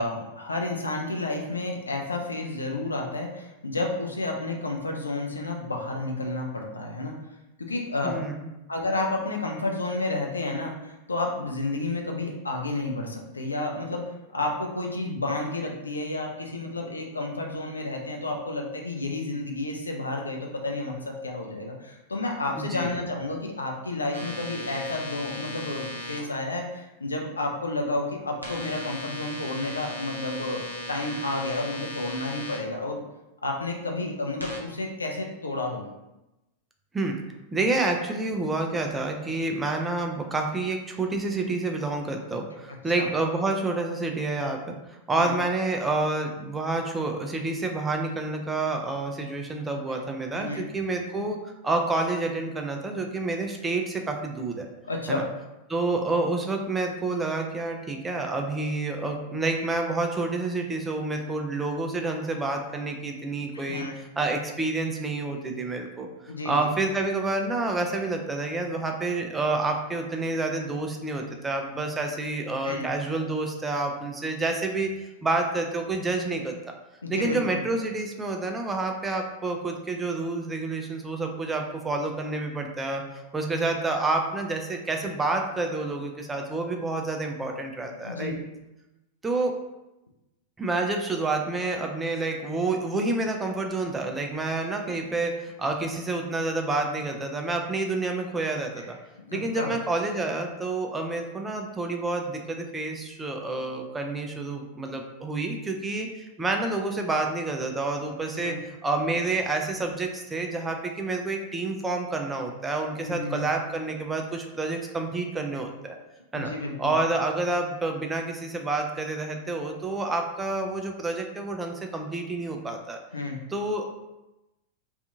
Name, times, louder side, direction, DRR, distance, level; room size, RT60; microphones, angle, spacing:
voice 1, 0.0-7.2 7.6-8.2 8.7-14.0 14.3-33.0 33.4-35.8 42.9-43.1 45.1-45.4 50.3-50.7 54.8-55.2 63.5-63.9 66.3-66.7 72.6-72.9 77.0-77.6 87.9-88.4 98.8-98.9 99.3-99.7 108.3-108.6 113.0-113.5 116.3-116.9 123.1-123.4, left 2 dB, 75° left, 1 dB, 0.4 m, -31 dB
voice 2, 8.0-8.5 22.5-22.9 36.9-37.1 37.5-44.6 44.9-54.7 55.1-55.2 55.7-66.1 66.4-74.9 75.2-76.5 77.1-83.0 83.3-88.3 89.2-89.5 90.6-99.0 99.3-108.5 108.8-116.0 116.3-116.5 116.8-123.0 123.5-123.8, right 2 dB, 15° right, 2 dB, 0.4 m, -28 dB
sound 1, 24.1-26.2 28.4-32.6 34.4-34.6, left 1 dB, 85° right, 0.4 m, -37 dB
2.6 x 2.4 x 2.4 m, 0.96 s
figure-of-eight pair, 90°, 0 cm